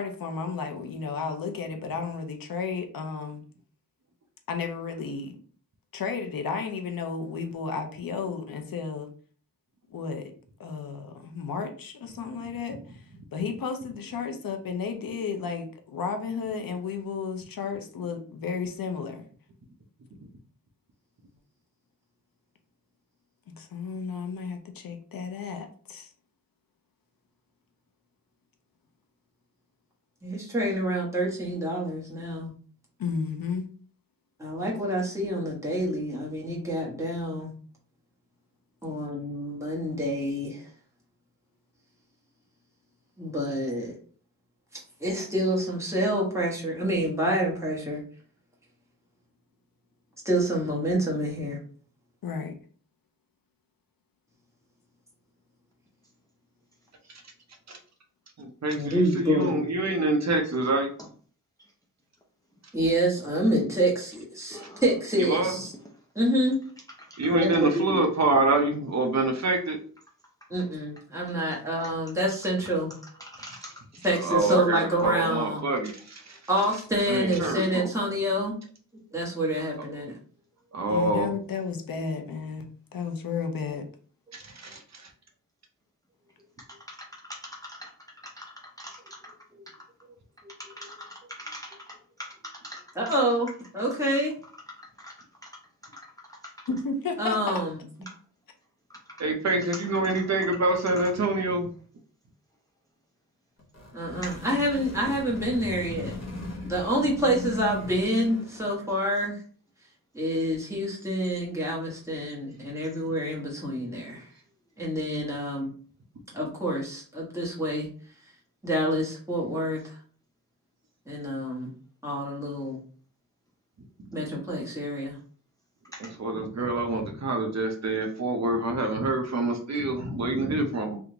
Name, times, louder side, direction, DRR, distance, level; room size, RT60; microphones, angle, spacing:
voice 1, 0.0-3.4 4.5-5.4 5.9-9.1 9.9-10.3 10.6-13.0 13.3-19.2 23.5-26.1 33.0-33.7 52.2-52.5 80.8-83.9 96.7-97.6, left 5 dB, 85° left, 5 dB, 0.6 m, -33 dB
voice 2, 30.2-32.5 34.4-37.5 38.8-40.6 43.2-44.0 44.7-48.0 50.2-51.6 58.7-59.7 62.7-65.7 66.1-66.6 67.3-68.0 70.5-72.9 74.0-75.6 76.5-78.5 79.1-80.1 89.5-89.6 90.4-90.5 90.8-91.0 92.9-94.3 97.2-97.7 103.9-106.2 106.6-109.4 110.1-114.3 114.8-115.7 116.3-117.9 118.6-120.0 121.1-121.7 122.0-122.8 124.1-125.2, equal, 10° right, -5 dB, 1.2 m, -27 dB
voice 3, 58.4-60.9 65.2-65.5 67.2-69.8 74.3-75.9 76.3-76.4 77.1-77.9 80.7-81.3 84.6-84.8 99.2-101.7 126.0-131.0, right 2 dB, 50° right, 3 dB, 0.7 m, -26 dB
voice 4, 64.5-64.8 73.2-73.7 86.9-87.9 88.2-89.3 90.6-91.9 92.2-92.8 95.0-95.1 95.9-96.0 98.1-98.2 99.7-99.8 125.9-126.0, equal, 10° left, -1 dB, 0.5 m, -42 dB
je rubberman, 103.6-108.9, left 2 dB, 50° left, 1.0 m, -38 dB
3.5 x 2.5 x 2.8 m, 0.43 s
wide cardioid pair, 145°, 34 cm